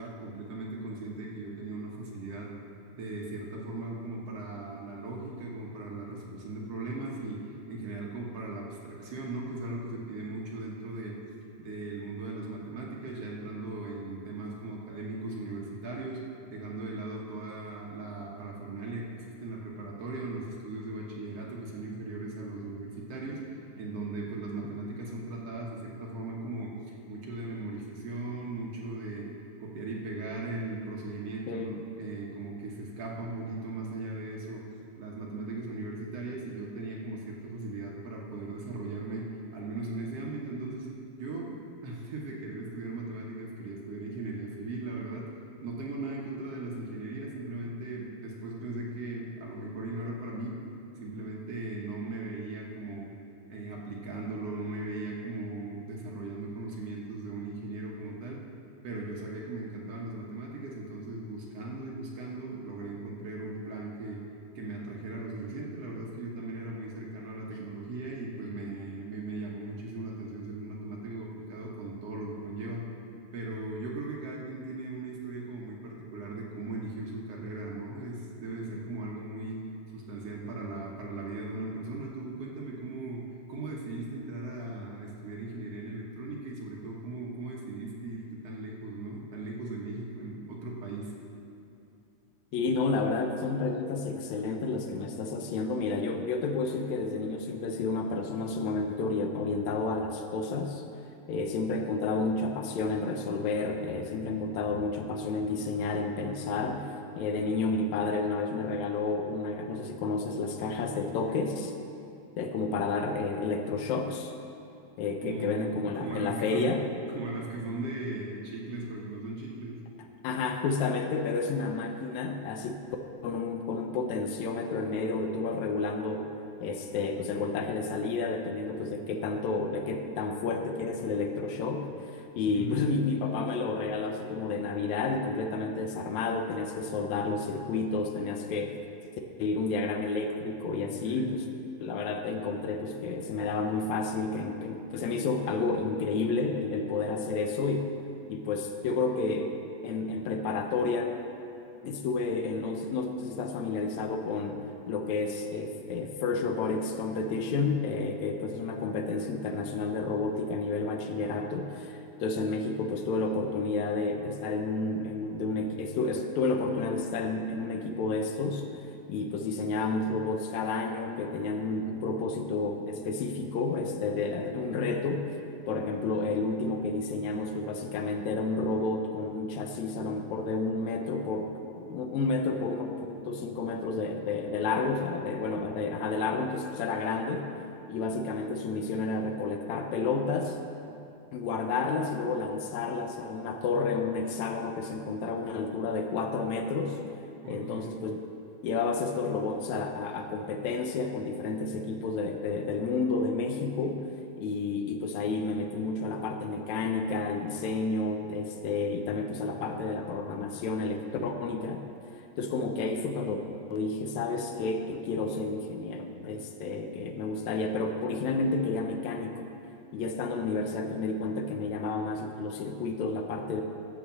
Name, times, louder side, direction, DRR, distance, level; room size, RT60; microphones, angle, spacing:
voice 1, 0.0-2.5 2.9-7.4 7.7-11.1 11.6-16.2 16.5-29.3 29.6-34.6 35.0-39.3 39.5-40.9 41.2-45.3 45.6-50.6 51.0-53.1 53.5-58.4 58.8-64.2 64.6-72.8 73.3-79.6 79.9-83.2 83.5-91.1 115.2-115.7 116.0-116.7 117.1-119.8 132.5-132.9 141.0-141.3 197.4-197.9, right 2 dB, 60° right, -3 dB, 1.8 m, -38 dB
voice 2, 92.5-100.8 101.3-111.7 112.4-114.3 115.0-116.8 120.2-122.8 123.2-126.3 126.6-138.8 139.4-141.5 141.8-147.9 148.3-149.5 149.8-151.2 151.8-168.7 169.1-175.3 175.7-187.5 187.9-190.6 191.3-197.0 197.5-198.3 198.6-204.1 204.4-211.8 212.4-213.4 213.7-219.5 219.9-223.6, left 3 dB, 70° left, 5 dB, 1.9 m, -31 dB
14.5 x 5.1 x 7.4 m, 2.6 s
omnidirectional pair, 3.9 m